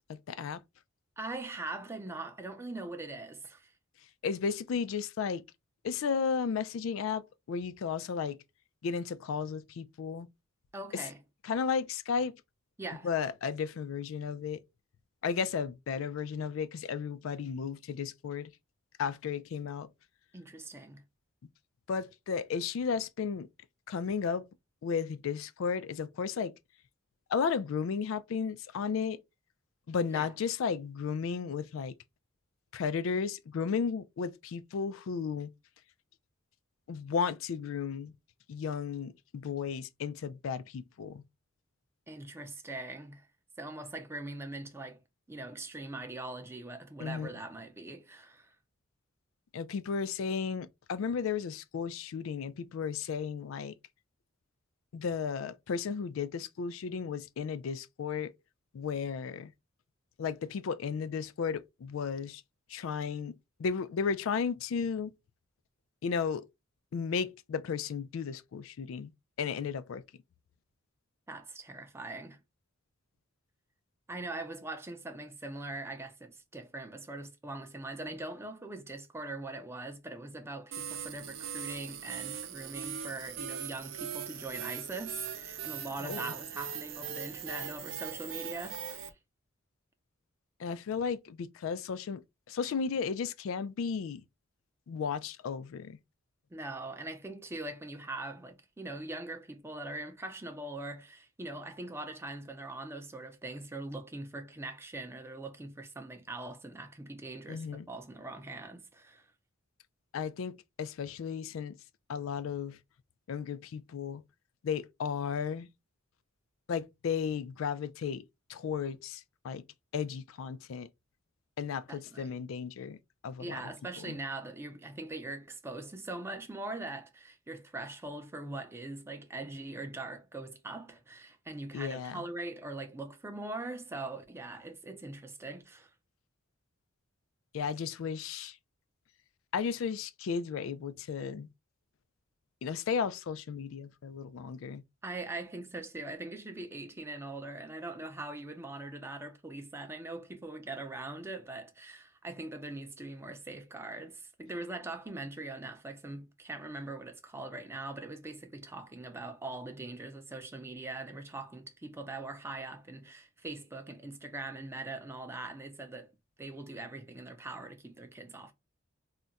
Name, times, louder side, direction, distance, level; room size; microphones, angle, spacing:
voice 1, 0.1-0.6 4.2-5.4 5.8-8.4 8.8-10.3 10.9-11.0 11.4-12.4 13.0-14.6 15.2-18.5 19.0-19.9 21.9-23.5 23.9-24.5 24.8-26.5 27.3-29.2 29.9-31.9 32.7-35.5 36.9-38.1 38.5-41.2 47.0-47.3 49.5-53.8 54.9-58.3 58.7-59.5 60.2-62.4 62.7-63.3 63.6-65.1 66.0-66.5 66.9-69.1 69.4-70.0 86.0-86.3 90.6-92.2 92.5-94.2 94.9-96.0 107.5-107.9 110.1-111.8 112.1-112.8 113.3-114.2 114.6-115.7 116.7-118.2 118.5-119.6 119.9-120.9 121.6-123.0 123.2-123.6 124.1-124.2 131.7-132.2 137.5-138.6 139.5-141.5 142.6-144.8, left 6 dB, 75° left, 0.3 m, -34 dB
voice 2, 1.2-3.7 10.7-11.2 12.8-13.1 20.3-21.0 30.1-30.3 42.1-43.3 43.6-45.0 45.3-48.6 71.3-72.4 74.1-89.1 96.5-109.3 121.9-122.4 123.4-135.9 145.0-166.1 166.4-168.5, right 2 dB, 10° right, 0.5 m, -42 dB
sound 1, 80.7-89.1, right 8 dB, 65° right, 0.5 m, -40 dB
2.4 x 2.1 x 3.9 m
head